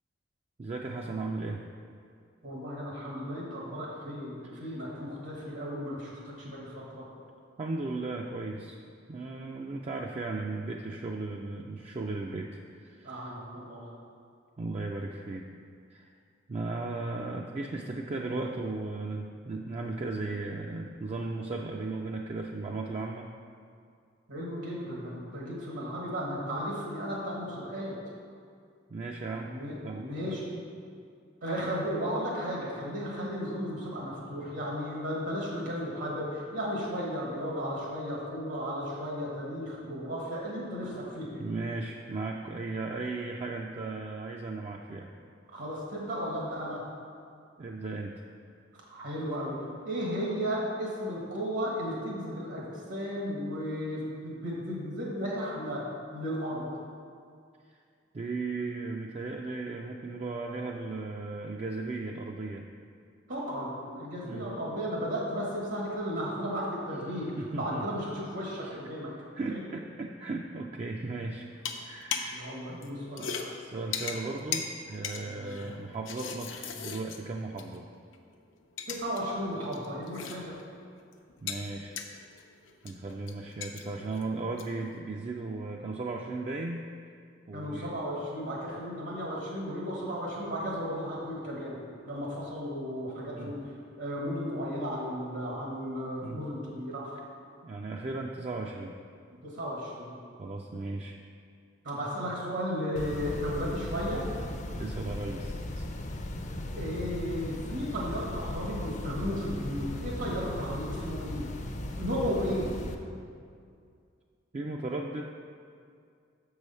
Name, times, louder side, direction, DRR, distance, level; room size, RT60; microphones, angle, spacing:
voice 1, 0.6-1.6 4.6-4.8 7.6-8.8 9.1-12.5 12.8-13.2 14.6-15.5 15.9-16.1 16.5-23.3 28.9-29.5 29.8-30.4 41.4-45.1 47.6-48.2 58.1-62.7 64.2-64.5 67.1-67.9 68.6-68.8 69.4-71.5 71.8-72.4 72.7-72.8 73.2-73.3 73.6-77.9 81.4-82.0 82.8-86.9 87.5-87.9 93.3-93.5 96.2-96.4 97.6-99.0 100.4-101.2 102.2-102.3 104.7-105.8 114.5-115.3, right 3 dB, 35° right, 0 dB, 0.3 m, -36 dB
voice 2, 2.4-7.0 13.0-13.9 24.3-27.9 29.5-30.4 31.4-41.5 45.5-46.8 48.9-49.6 49.8-55.8 56.1-56.7 63.3-69.1 69.5-69.6 72.3-73.5 75.3-75.5 78.9-80.5 87.5-91.8 92.0-93.6 94.0-97.2 99.4-100.1 101.8-104.2 106.6-111.4 112.0-112.7, equal, 75° right, -4 dB, 1.4 m, -34 dB
sound 1, 71.5-72.4 72.7-77.8 78.1-78.2 78.6-79.2 79.5-80.7 81.0-84.8, left 6 dB, 85° left, 0.6 m, -39 dB
sound 2, 103.0-113.0, left 1 dB, 40° left, 0.5 m, -37 dB
6.8 x 4.8 x 5.4 m, 2.3 s
head